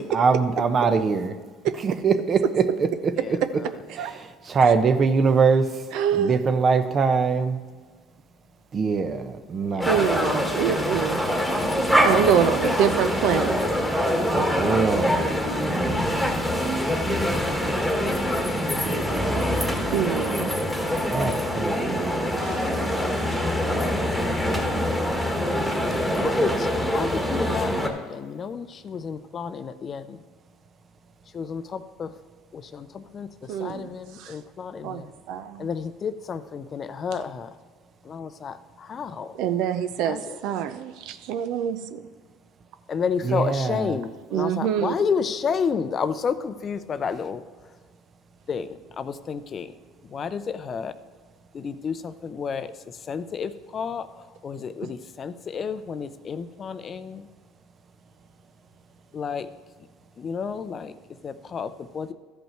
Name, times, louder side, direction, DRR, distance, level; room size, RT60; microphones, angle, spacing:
voice 1, 0.1-1.3 1.8-2.6 4.5-5.7 6.2-7.6 8.7-9.9 14.3-15.3 15.7-16.0 18.8-19.4 21.1-22.1 43.2-44.0, right 5 dB, 40° right, 9 dB, 0.8 m, -22 dB
voice 2, 3.2-3.8 9.7-11.2 17.0-17.5 26.1-30.2 31.3-32.1 32.5-33.3 33.6-35.1 35.6-37.5 38.1-39.3 40.0-40.6 42.9-47.4 48.5-48.7 49.0-49.7 50.1-50.9 51.5-52.7 53.1-54.1 54.4-57.3 59.1-59.5 60.2-60.9 61.2-62.1, left 6 dB, 40° left, 13 dB, 0.5 m, -31 dB
voice 3, 5.9-6.4 9.9-11.2 12.0-13.6 19.9-20.6 22.4-22.7 23.3-23.4 33.5-33.9 34.2-34.4 34.8-35.7 37.1-37.2 39.3-42.0 44.3-45.0 54.8-54.9, right 9 dB, 70° right, 11 dB, 0.6 m, -25 dB
sound 1, 9.8-27.9, equal, 5° left, 1.5 m, -24 dB
13.5 x 5.3 x 4.5 m, 1.5 s
supercardioid pair, 90°, 0 cm